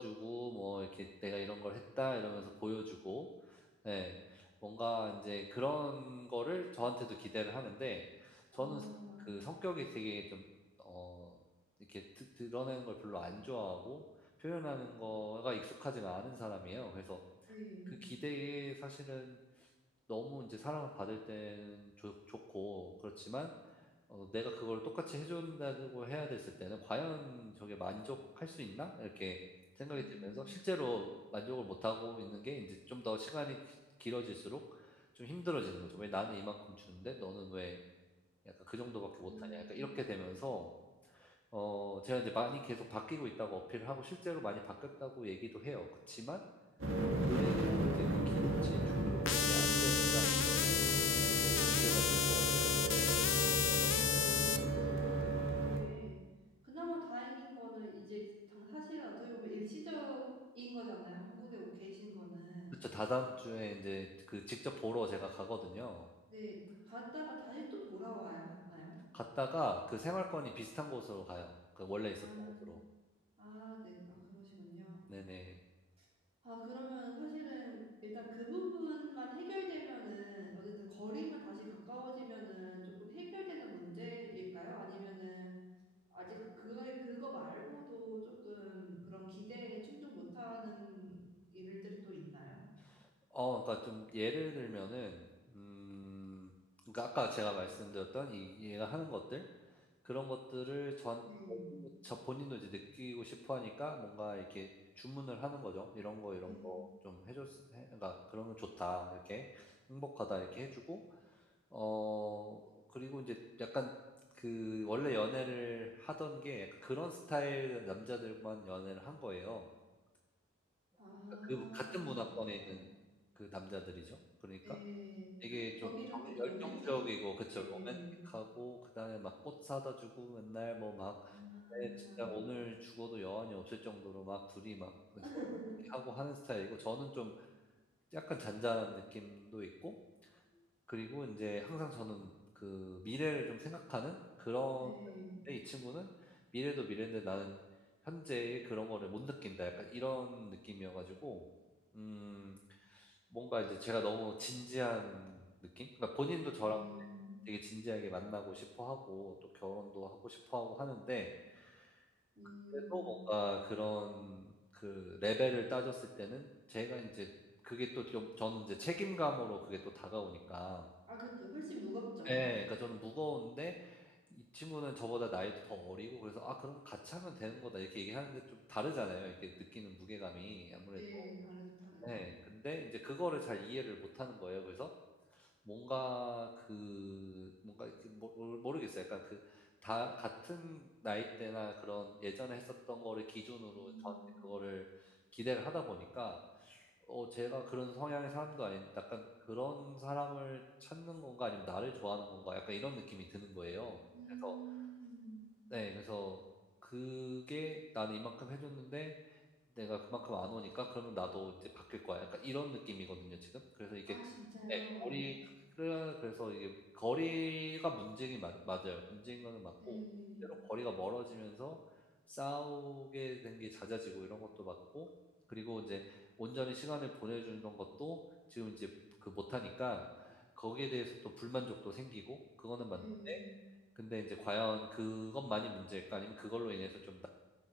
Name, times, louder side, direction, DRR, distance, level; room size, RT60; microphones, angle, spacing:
voice 1, 0.0-8.9 9.2-10.5 10.8-11.4 11.9-17.6 17.9-19.7 20.1-29.4 29.8-37.8 38.7-40.7 41.0-46.4 47.2-52.7 62.8-66.1 69.1-72.8 75.1-75.6 92.8-95.2 95.5-96.5 96.9-101.2 101.5-104.7 105.0-111.4 111.7-114.0 114.3-119.7 121.5-122.8 123.4-124.8 125.4-127.9 128.2-131.4 131.7-131.9 132.2-135.5 135.9-137.5 138.1-139.9 140.2-140.4 140.9-144.9 145.4-147.6 148.0-151.4 151.9-155.5 155.8-156.8 157.5-162.0 162.7-167.3 167.6-170.9 172.2-181.3 182.0-184.9 185.3-194.1 194.4-204.0 204.4-204.6 205.7-206.4 206.8-209.4 209.8-214.2 214.7-215.3 215.8-220.0 220.4-221.8 222.3-225.1 225.5-228.2 228.5-228.9 229.2-233.4 234.0-237.3, left 1 dB, 5° left, 2 dB, 0.5 m, -43 dB
voice 2, 8.5-9.2 17.5-18.0 29.9-30.7 39.2-40.0 46.9-47.5 51.0-51.3 53.2-56.2 56.6-60.3 60.5-62.8 66.3-66.6 66.9-69.0 72.2-72.6 73.4-75.0 76.0-76.1 76.4-85.5 86.1-91.2 91.5-92.6 101.2-101.8 106.4-106.8 121.0-122.8 124.6-126.9 127.5-128.1 131.3-132.4 135.2-135.8 140.5-140.6 144.8-145.4 156.6-157.3 162.4-163.2 171.1-172.4 181.0-182.3 193.7-194.4 204.1-205.5 214.1-215.3 219.8-220.6 232.9-233.6, right 1 dB, 25° right, -6 dB, 3.5 m, -48 dB
sound 1, 46.8-55.8, right 1 dB, 65° right, 1.9 m, -35 dB
hip hop lead, 49.3-54.6, left 9 dB, 60° left, 0.6 m, -32 dB
13.5 x 6.5 x 5.0 m, 1.2 s
head